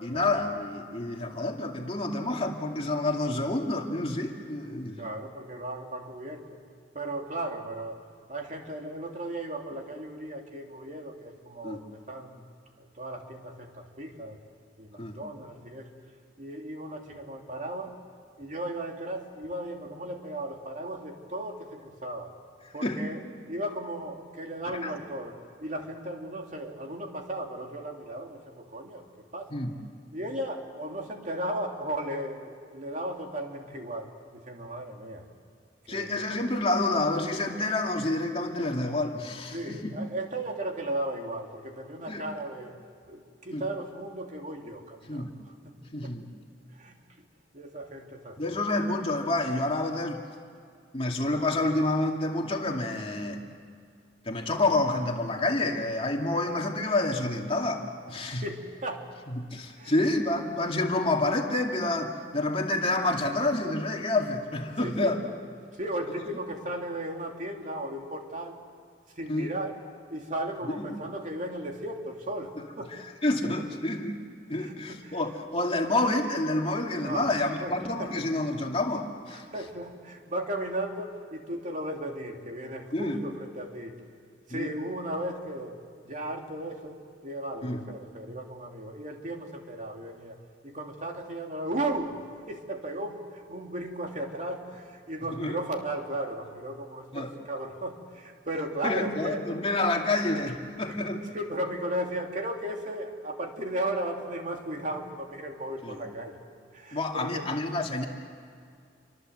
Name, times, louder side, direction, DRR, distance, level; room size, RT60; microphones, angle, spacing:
voice 1, 0.0-5.0 11.6-11.8 15.0-15.2 22.8-23.1 24.7-24.9 29.5-29.8 35.9-40.0 42.1-42.3 43.5-43.7 45.1-45.3 45.9-46.3 48.4-50.2 50.9-53.4 54.3-57.8 58.1-58.4 59.3-65.2 69.3-69.5 70.6-70.9 72.9-74.2 74.5-79.4 82.9-83.2 84.5-84.7 87.6-87.8 95.3-95.6 97.1-97.3 98.8-101.2 105.8-106.0 106.9-108.1, left 2 dB, 30° left, 2 dB, 2.4 m, -28 dB
voice 2, 5.0-6.6 6.9-8.0 8.3-12.4 12.8-14.4 14.8-15.9 16.4-17.9 18.4-22.4 22.7-29.1 29.3-29.5 30.1-35.3 35.9-36.2 39.5-42.8 43.1-46.1 46.7-47.0 47.5-48.6 58.1-59.1 59.7-59.9 64.7-65.2 65.7-68.6 69.2-69.8 70.1-73.0 74.6-75.2 77.0-77.3 77.6-78.1 79.3-83.9 84.5-90.4 90.6-92.2 92.5-99.4 100.9-101.0 101.3-106.4 106.7-107.4, right 1 dB, 45° right, 2 dB, 2.9 m, -36 dB
28.5 x 25.0 x 7.8 m, 2.2 s
head